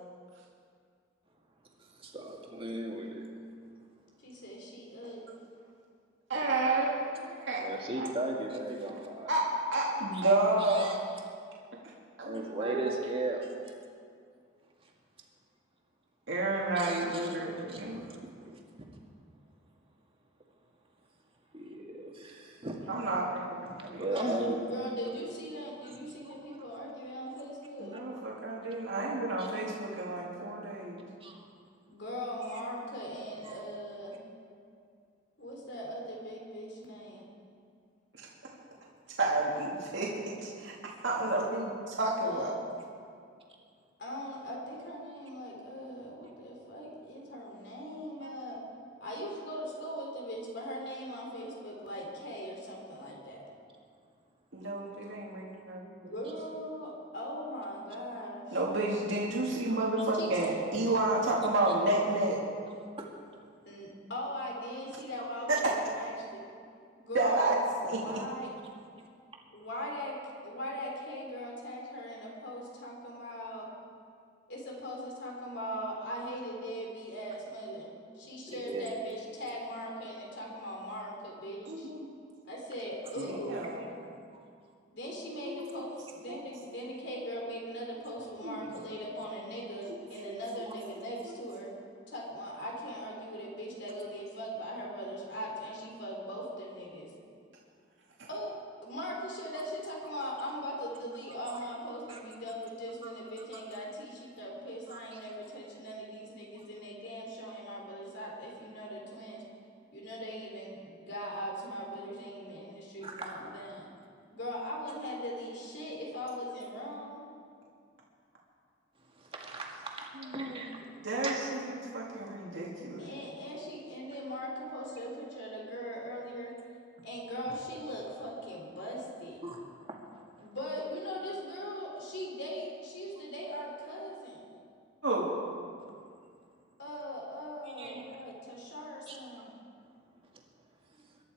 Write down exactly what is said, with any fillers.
Stop playing with it. She said she ugly. Yeah, she thought you said you no. I'm afraid of scale. Aaron, I use it. I'm not. Girl, did you see them? Did you see when people arguing on Facebook? No, fuck, I didn't. I ain't been on Facebook in like four days. Girl, Marka and uh, what's that other big bitch name? Tiny bitch. I don't know what you're talking about. I don't. I think her name like uh, what the fuck is her name? Uh, I used to go to school with the bitch, but her name on Facebook like K or something like that. No, it ain't ringing her. Girl, oh my gosh. No, bitch, did you see motherfucking Elon talking about net net? Mm, oh, I did see that while I was actually. Girl, why, why that why that K girl tagged her in a post talking about it's a post that's talking about I hate a deadbeat ass mother. She shared yeah. that bitch, tag Marka and then talking about Marka, bitch. I said, ooh. Yeah. Then she made a post, then the, then the K girl made another post with Marka laid up on a nigga and another nigga next to her. Talking about, I can't argue with a bitch that go get fucked by her brother's ops and she fucked both them niggas. Oh, Marka shared that shit talking about, I'm about to delete all my posts and be done with this when the bitch ain't got tea. She throw piss. I ain't never touching none of these niggas and they damn showing my brother's ops. If you know the twins, you know they even got ops. My brothers ain't even in the streets not done. Girl, I wouldn't have delete shit if I wasn't wrong. That shit is fucking ridiculous. And, and she and then Marka posted a picture of the girl earlier, and girl, she looked fucking busted. But you know this girl, she date, she used to date our cousin. Oh. Uh, uh, uh Tashar or something.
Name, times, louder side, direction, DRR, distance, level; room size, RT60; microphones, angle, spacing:
voice 1, 1.8-3.3 7.6-9.3 10.1-10.2 10.6-11.0 12.2-13.7 14.8-14.9 16.7-18.8 21.5-22.9 23.2-23.3 23.7-24.6 29.4-29.6 31.2-31.5 32.5-32.6 33.4-33.6 60.4-60.5 63.0-63.1 78.5-78.9 84.3-84.4 102.1-102.2 103.0-103.1 104.9-105.2 113.0-113.4 119.1-120.9 121.2-121.5 129.4-130.5 137.8-138.2 139.1-139.2 140.9-141.2, right 2 dB, 30° right, 0 dB, 2.0 m, -38 dB
voice 2, 4.2-5.3 23.9-28.0 31.9-34.2 35.4-37.2 42.2-42.6 44.0-48.6 49.0-53.4 55.8-58.6 60.1-60.5 63.6-66.4 66.9-67.5 67.8-68.5 69.5-73.7 74.5-81.9 82.4-83.7 84.9-91.7 92.1-97.1 98.3-98.6 98.8-109.4 109.9-113.9 114.3-117.2 123.0-126.5 127.0-129.4 130.4-134.4 136.8-139.5, equal, 65° left, -1 dB, 3.4 m, -40 dB
voice 3, 6.3-7.6 8.0-8.1 9.3-9.4 9.7-11.0 12.2-12.9 16.3-18.0 22.9-24.0 27.8-31.0 38.2-38.3 39.2-40.1 40.4-40.7 41.0-42.5 54.5-56.1 58.5-62.4 65.5-65.6 67.1-67.6 67.8-68.0 81.7-82.0 83.2-83.9 85.4-85.8 86.3-86.4 88.4-88.6 89.8-90.3 120.2-120.3 121.0-123.1 135.0-135.3, right 2 dB, 80° right, -3 dB, 2.0 m, -31 dB
22.5 x 11.0 x 4.8 m, 2.2 s
head